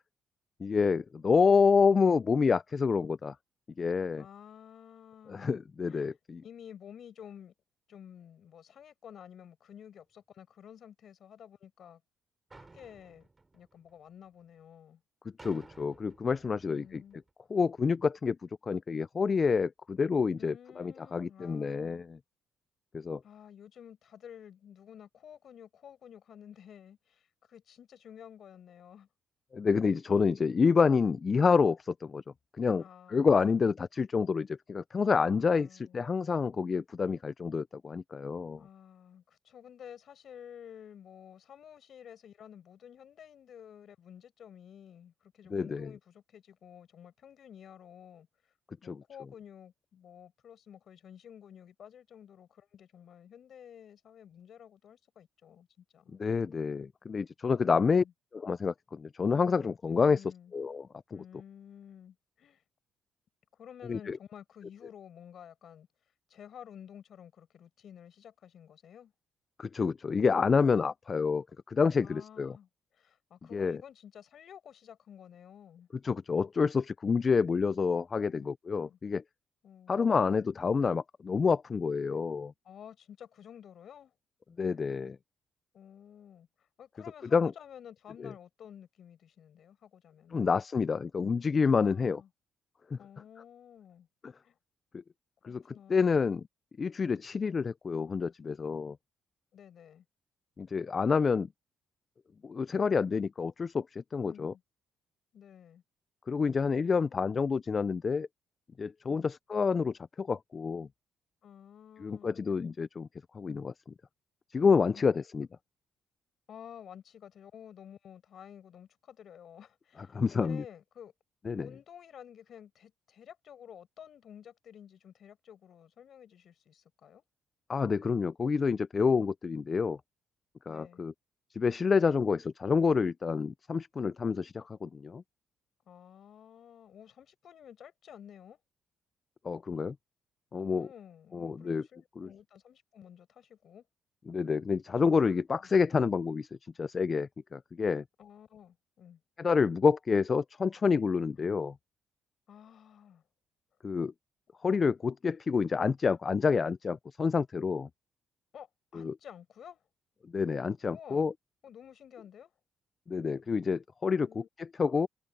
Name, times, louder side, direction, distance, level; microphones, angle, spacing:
voice 1, 0.6-3.3 3.8-4.2 5.3-6.4 15.4-17.0 17.5-18.4 18.6-22.2 22.9-23.2 29.5-32.2 32.6-38.6 45.5-45.9 48.8-49.0 56.2-58.0 58.3-60.2 60.5-60.9 63.9-64.2 69.6-72.5 73.5-73.8 76.0-79.2 79.9-82.5 84.6-85.2 87.3-87.5 90.3-92.2 92.9-93.0 95.4-95.6 95.9-96.4 96.8-99.0 100.6-101.5 102.4-104.5 106.3-108.3 108.8-110.9 112.0-113.1 113.3-113.7 114.5-115.5 120.1-120.6 121.5-121.7 127.7-130.0 130.7-131.1 131.5-135.2 139.4-139.9 140.5-140.9 141.3-141.8 142.2-142.3 144.3-146.5 146.8-148.0 149.4-151.7 153.8-154.1 154.6-157.9 159.0-159.1 160.3-161.3 163.1-165.1, left 5 dB, 40° left, 0.4 m, -28 dB
voice 2, 4.2-5.5 5.8-6.1 6.4-7.5 7.9-12.0 12.5-13.3 13.5-15.0 16.6-17.2 20.4-22.1 23.2-29.1 32.8-33.4 35.3-36.0 38.6-48.5 48.8-56.2 60.1-60.5 61.1-62.6 63.5-65.9 66.3-69.1 72.0-75.9 78.3-78.5 78.7-79.0 79.6-79.9 82.6-84.1 84.8-84.9 85.7-90.4 91.8-92.3 93.0-94.1 94.4-94.6 95.4-96.3 97.1-97.2 99.5-100.0 104.2-104.6 105.3-105.8 109.1-109.3 111.4-112.4 114.7-115.0 116.5-121.1 121.6-127.2 130.7-131.0 135.9-138.6 140.7-143.9 145.6-145.7 148.2-149.2 151.4-151.5 152.5-153.2 158.5-159.8 160.9-161.3 161.6-162.5 164.2-164.5, left 9 dB, 65° left, 6.2 m, -52 dB
Foley Impact Metal Long Mono, 12.5-14.5 15.4-17.3, right 3 dB, 20° right, 7.2 m, -56 dB
cardioid pair, 90°, 0 cm